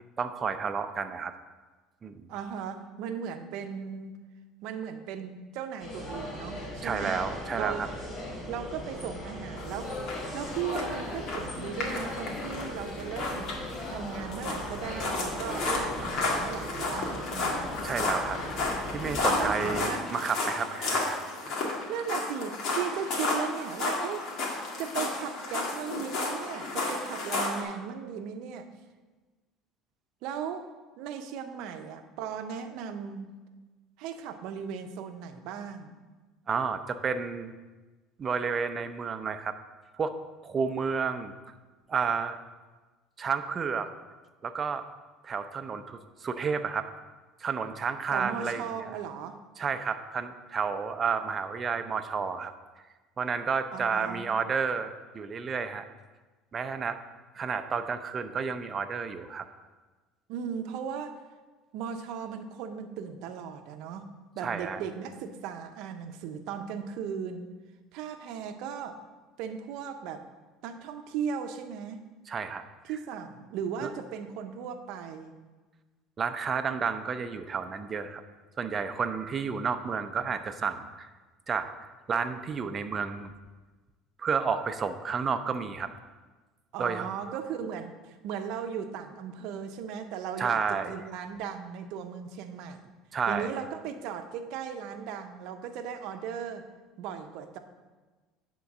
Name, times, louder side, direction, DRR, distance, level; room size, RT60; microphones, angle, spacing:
voice 1, 0.2-1.3 2.0-2.2 6.8-7.9 17.8-18.4 18.9-21.2 21.5-21.6 36.5-37.5 38.2-39.6 39.9-40.1 40.4-41.3 41.9-42.4 43.2-43.9 44.4-44.8 45.2-46.9 47.4-48.6 49.6-52.5 53.2-55.9 56.5-57.0 57.3-59.5 64.4-64.8 72.3-72.6 73.8-73.9 76.2-78.2 78.6-81.1 81.5-81.7 82.1-83.3 84.2-85.9 86.8-87.3 90.4-90.9 93.1-93.5, right 6 dB, 35° right, 9 dB, 0.6 m, -31 dB
voice 2, 2.3-4.2 4.6-7.1 7.6-7.9 8.5-9.9 10.3-13.5 13.8-17.7 19.2-20.1 21.9-24.3 24.8-28.7 30.2-30.7 31.0-33.3 34.0-36.0 48.1-49.4 53.7-54.3 60.3-61.2 61.7-64.1 64.4-67.5 67.9-69.0 69.4-70.2 70.6-72.0 72.8-75.3 86.7-90.6 90.9-92.9 93.3-96.6 97.0-97.6, right 7 dB, 70° right, 7 dB, 0.7 m, -37 dB
sound 1, 5.8-19.8, left 1 dB, 40° left, 2.8 m, -38 dB
sound 2, 9.6-27.6, left 3 dB, 65° left, 2.0 m, -32 dB
9.5 x 3.9 x 6.1 m, 1.3 s
supercardioid pair, 100°, 0 cm